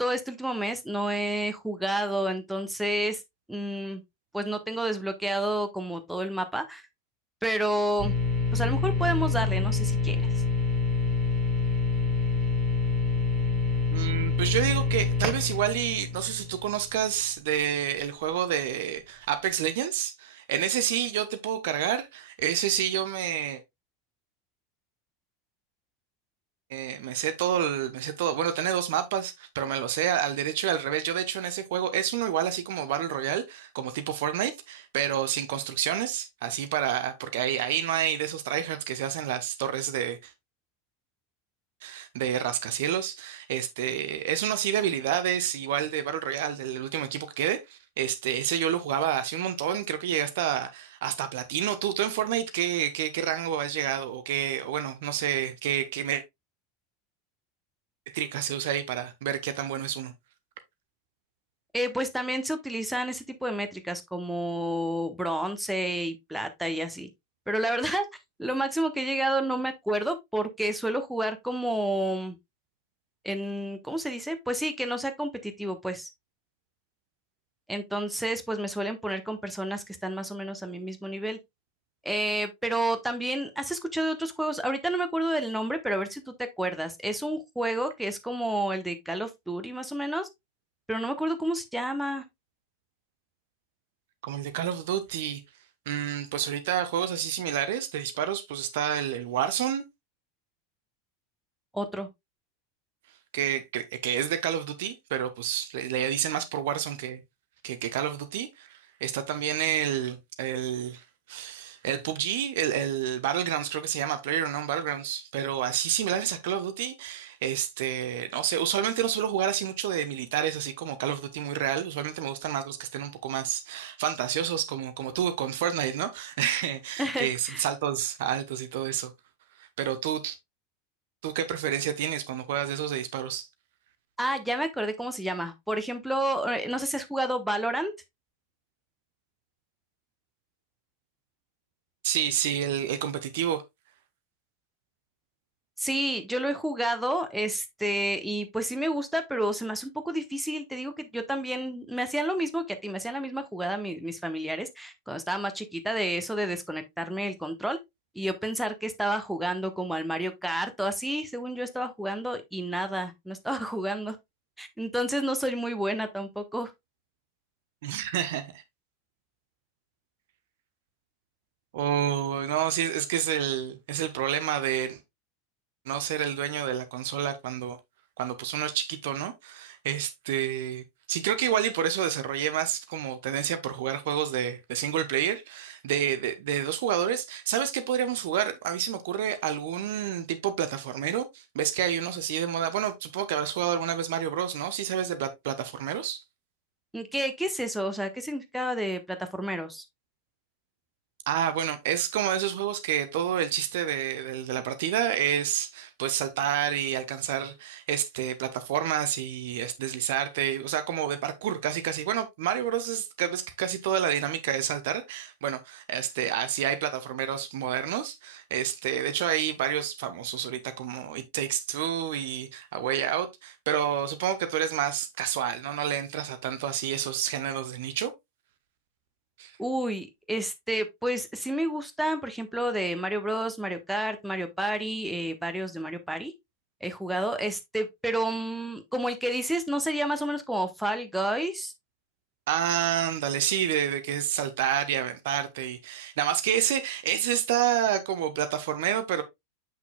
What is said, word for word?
justo este último mes no he jugado, entonces, mm, pues no tengo desbloqueado como todo el mapa, pero pues a lo mejor podemos darle, no sé si quieres. Mm, Pues yo digo que tal vez igual y no sé si tú conozcas de el juego de Apex Legends. En ese sí yo te puedo cargar. Ese sí yo me, eh, me sé todo, el- me sé todo. Bueno, tiene dos mapas, pero me lo sé a- al derecho y al revés. Yo de hecho en ese juego es uno igual así como Battle Royale, como tipo Fortnite, pero sin construcciones, así para, porque ahí, ahí no hay de esos tryhards que se hacen las torres de de rascacielos. Este, es uno así de habilidades, igual de Battle Royale, del último equipo que quede. Este, ese yo lo jugaba así un montón, creo que llegué hasta, hasta platino. ¿Tú, tú en Fortnite qué, qué, qué rango has llegado? O qué, o bueno, no sé, qué, qué métrica se usa ahí para ver qué tan bueno es uno. Eh, pues también se utilizan ese tipo de métricas como bronce y plata y así. Pero la verdad, lo máximo que he llegado no me acuerdo porque suelo jugar como en, ¿cómo se dice? Pues sí, que no sea competitivo, pues. Entonces, pues me suelen poner con personas que están más o menos a mi mismo nivel. Eh, pero también, ¿has escuchado de otros juegos? Ahorita no me acuerdo del nombre, pero a ver si tú te acuerdas. Es un juego que es como el de Call of Duty, más o menos, pero no me acuerdo cómo se llama. Como el de Call of Duty. Mm, pues ahorita juegos así similares de disparos, pues está el, el Warzone, Otro. que, que, que es de Call of Duty, pero pues le, le dicen más por Warzone que, que, que Call of Duty. Está también el, el, el P U B G, el, el Battlegrounds, creo que se llama PlayerUnknown's Battlegrounds, pero así similares a Call of Duty. Este, no sé, usualmente no suelo jugar así mucho de militares, así como Call of Duty muy real. Usualmente me gustan más los que estén un poco más fantasiosos, como, como tú con Fortnite, ¿no? Que es saltos altos y todo eso. Pero tú, ¿tú qué preferencia tienes cuando juegas de esos de disparos? Ah, ya me acordé cómo se llama. Por ejemplo, eh, no sé si has jugado Valorant. Sí, sí, el, el competitivo. Sí, yo lo he jugado, este, y pues sí me gusta, pero se me hace un poco difícil. Te digo que yo también me hacían lo mismo que a ti, me hacían la misma jugada mi- mis familiares cuando estaba más chiquita de eso de desconectarme el control y yo pensar que estaba jugando como al Mario Kart o así, según yo estaba jugando y nada, no estaba jugando. Entonces no soy muy buena tampoco. Oh, no, sí, es que es el, es el problema de no ser el dueño de la consola cuando, cuando pues uno es chiquito, ¿no? Este, sí, creo que igual y por eso desarrollé más como tendencia por jugar juegos de, de single player, de, de, de dos jugadores. ¿Sabes qué podríamos jugar? A mí se me ocurre algún tipo plataformero. ¿Ves que hay unos así de moda? Bueno, supongo que habrás jugado alguna vez Mario Bros, ¿no? ¿Sí sabes de pla- plataformeros? ¿Qué, qué es eso? O sea, ¿qué significa de plataformeros? Ah, bueno, es como de esos juegos que todo el chiste de, del- de la partida es pues saltar y alcanzar este plataformas y es, deslizarte, o sea, como de parkour, casi casi. Bueno, Mario Bros. Es ca- ves que casi toda la dinámica es saltar. Bueno, este, así hay plataformeros modernos. Este, de hecho hay varios famosos ahorita como It Takes Two y A Way Out, pero supongo que tú eres más casual, ¿no? No le entras a tanto así esos géneros de nicho. Uy, este, pues sí me gustan, por ejemplo, de Mario Bros, Mario Kart, Mario Party, eh, varios de Mario Party he jugado, este, pero mm, como el que dices, ¿no sería más o menos como Fall Guys? Ándale, sí, de, de que es saltar y aventarte y nada más que ese, ese está como plataformero, pero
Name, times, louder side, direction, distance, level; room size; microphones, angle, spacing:
voice 1, 0.0-3.2 3.5-4.0 4.3-6.8 7.4-8.1 8.5-10.3 61.7-67.1 67.5-68.1 68.4-72.4 73.2-76.1 77.7-81.4 82.0-90.3 90.9-92.2 101.7-102.1 127.0-127.6 134.2-137.9 145.8-157.8 158.1-164.2 164.6-166.7 196.9-199.8 229.6-236.3 236.8-241.7, right 1 dB, 5° right, 1.0 m, -30 dB
sound 1, 8.0-16.9, left 4 dB, 25° right, 2.2 m, -26 dB
voice 2, 13.9-23.6 26.7-40.3 41.8-56.2 58.1-60.1 94.2-95.4 95.9-99.8 103.3-107.2 107.6-111.0 111.3-129.1 129.8-130.4 131.2-133.5 142.0-143.6 167.8-168.5 171.7-175.0 175.9-177.8 178.2-196.2 201.3-228.1 229.4-229.5 242.5-249.2, right 10 dB, 55° right, 0.8 m, -29 dB
7.4 x 6.0 x 2.2 m
figure-of-eight pair, 90°, 0 cm